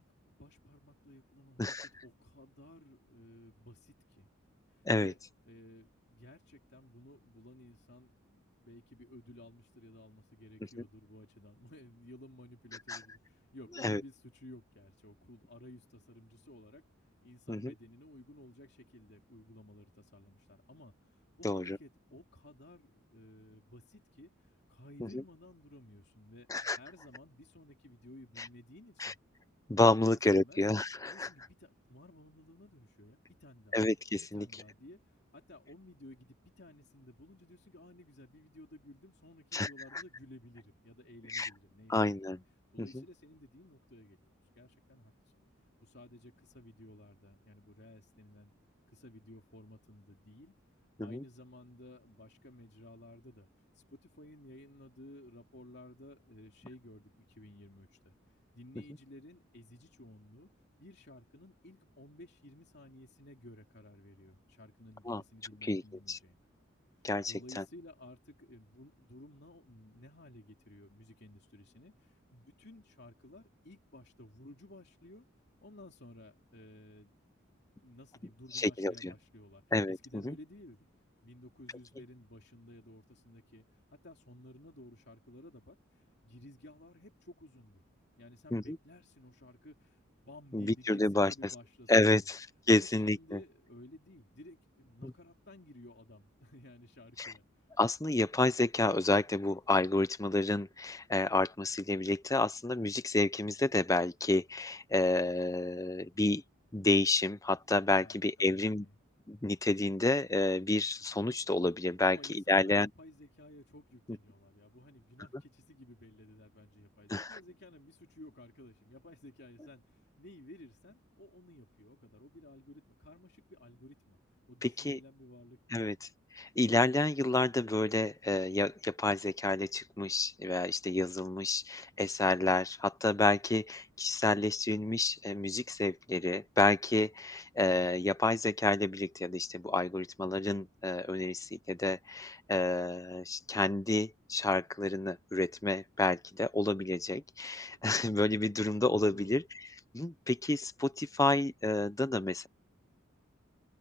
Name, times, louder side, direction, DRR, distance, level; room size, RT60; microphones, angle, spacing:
voice 1, 0.0-4.3 4.7-5.2 5.4-16.9 17.2-29.2 29.8-30.6 31.1-33.8 34.2-35.0 35.3-42.0 42.7-45.1 45.8-48.5 48.9-50.5 51.0-53.5 53.7-60.5 60.8-66.4 67.0-75.2 75.6-77.1 77.8-79.6 79.9-80.9 81.2-87.8 88.2-92.3 92.7-97.4 107.9-108.9 112.0-124.2 124.5-125.9 147.6-147.8 149.1-149.3, left 1 dB, 55° left, 3.0 m, -55 dB
voice 2, 21.4-21.8 25.0-25.2 26.5-26.8 28.4-28.5 29.0-29.1 29.7-31.3 33.7-34.5 39.5-39.7 41.3-41.5 41.9-42.4 42.8-42.9 51.0-51.2 65.1-65.2 65.6-65.8 66.1-66.2 67.0-67.6 78.5-79.1 79.7-80.3 88.5-88.8 90.5-91.3 91.9-93.4 95.0-95.1 97.2-97.3 97.8-106.4 106.7-108.8 109.3-112.9 117.1-117.3 124.6-125.0 125.7-126.0 126.3-149.4 149.9-152.5, left 2 dB, 15° left, 0.7 m, -30 dB
open air
head